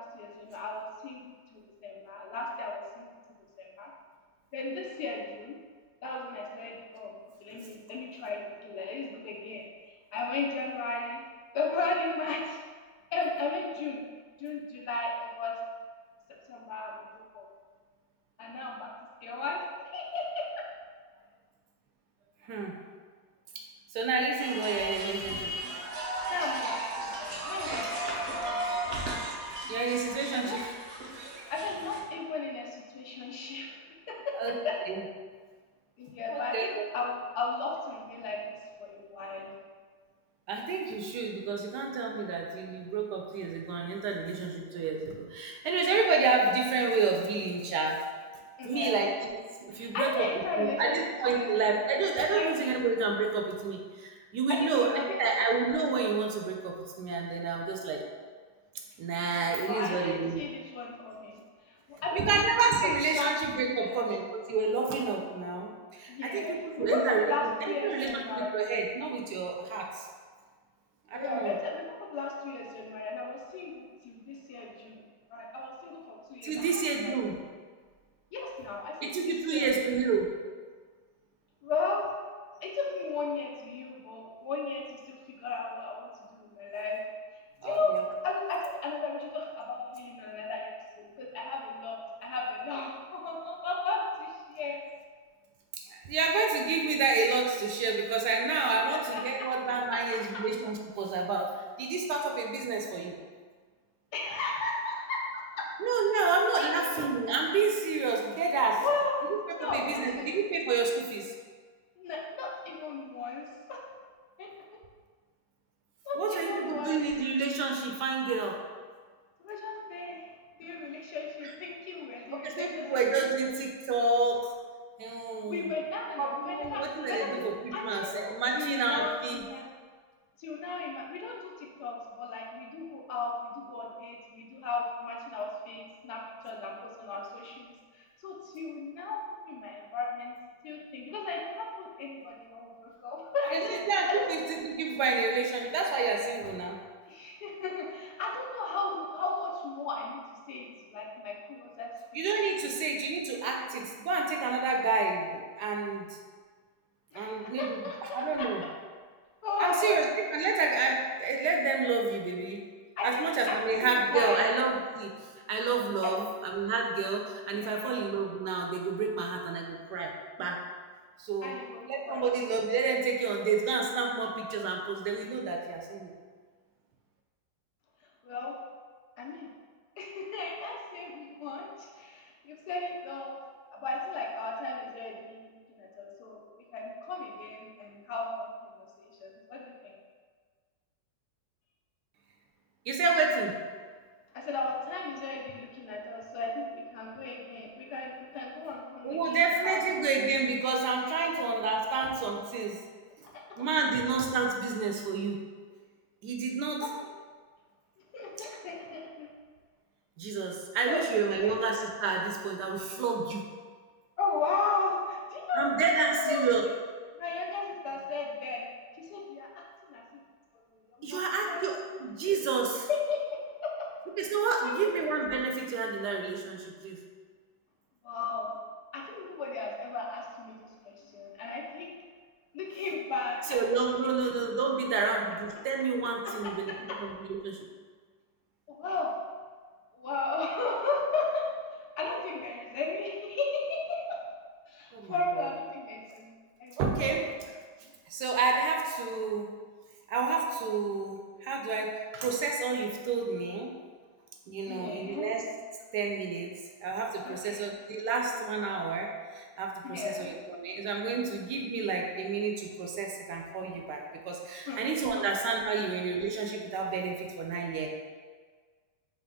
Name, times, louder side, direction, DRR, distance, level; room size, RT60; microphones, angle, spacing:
voice 1, 0.0-3.1 3.6-3.9 4.5-5.6 6.0-9.6 10.1-11.2 11.5-12.6 13.1-14.0 14.4-15.5 16.5-17.1 17.3-17.4 18.4-18.9 19.2-20.6 26.3-26.8 27.0-28.8 30.3-30.6 31.5-34.7 36.0-39.5 48.6-49.1 49.7-51.0 51.2-52.0 52.3-52.8 54.5-55.4 59.4-61.4 61.7-62.4 62.8-63.3 63.7-64.0 66.1-66.5 66.8-68.6 71.1-75.0 75.3-77.2 78.3-79.2 79.5-79.7 81.6-82.0 82.6-87.0 87.6-87.9 88.2-94.8 98.9-99.5 104.1-105.7 106.1-106.3 106.6-106.9 108.8-109.3 109.5-110.4 112.0-113.8 114.4-114.8 116.0-117.0 119.4-120.3 120.6-122.9 123.2-123.3 125.2-127.4 127.7-129.7 130.4-140.3 140.6-143.8 144.1-144.2 147.1-151.9 157.1-158.5 159.4-159.9 163.0-164.4 166.0-166.3 167.5-167.9 171.4-172.3 178.2-178.6 179.2-179.5 180.0-183.4 183.7-186.4 186.7-190.0 194.3-200.0 201.2-201.3 203.3-203.4 206.8-207.1 208.1-209.3 210.8-211.1 211.4-211.5 214.2-215.7 216.1-216.5 217.1-218.7 219.0-220.0 220.9-221.2 221.5-221.8 222.9-223.9 224.6-224.9 228.0-228.5 228.9-231.9 232.5-233.6 233.9-234.0 235.0-235.1 236.2-237.0 238.7-239.1 239.9-241.5 242.0-244.2 244.7-247.1 254.7-255.3 257.2-257.7 259.8-260.3 264.7-264.8 265.2-265.3, left 3 dB, 65° left, -1 dB, 1.1 m, -35 dB
voice 2, 22.4-22.8 23.9-25.5 29.7-30.6 31.2-31.4 34.3-34.5 34.9-35.0 36.3-36.9 40.5-48.0 48.6-49.1 49.6-50.3 50.6-58.0 59.0-60.4 62.1-67.2 67.6-70.1 71.1-71.5 76.4-77.4 79.0-80.3 87.6-87.8 95.9-103.2 105.8-108.8 109.6-111.3 116.2-118.6 121.4-121.5 122.3-124.5 125.0-125.7 126.2-129.4 143.5-146.8 152.1-156.2 157.1-158.6 159.6-160.0 160.3-162.6 163.0-165.1 165.5-170.1 170.4-170.6 171.2-171.6 171.9-176.1 192.9-193.5 199.0-202.8 203.2-203.3 203.6-205.4 206.2-206.8 208.4-208.6 210.2-213.5 215.5-216.6 221.0-222.9 224.2-227.0 233.5-236.7 237.0-237.7 244.9-245.1 246.8-247.2 248.1-249.5 250.1-253.7 254.5-255.4 255.9-267.9, right 4 dB, 70° right, 2 dB, 1.1 m, -30 dB
sound 1, 24.4-32.0, right 1 dB, 90° right, 0.5 m, -35 dB
5.0 x 2.8 x 3.5 m, 1.5 s
omnidirectional pair, 2.0 m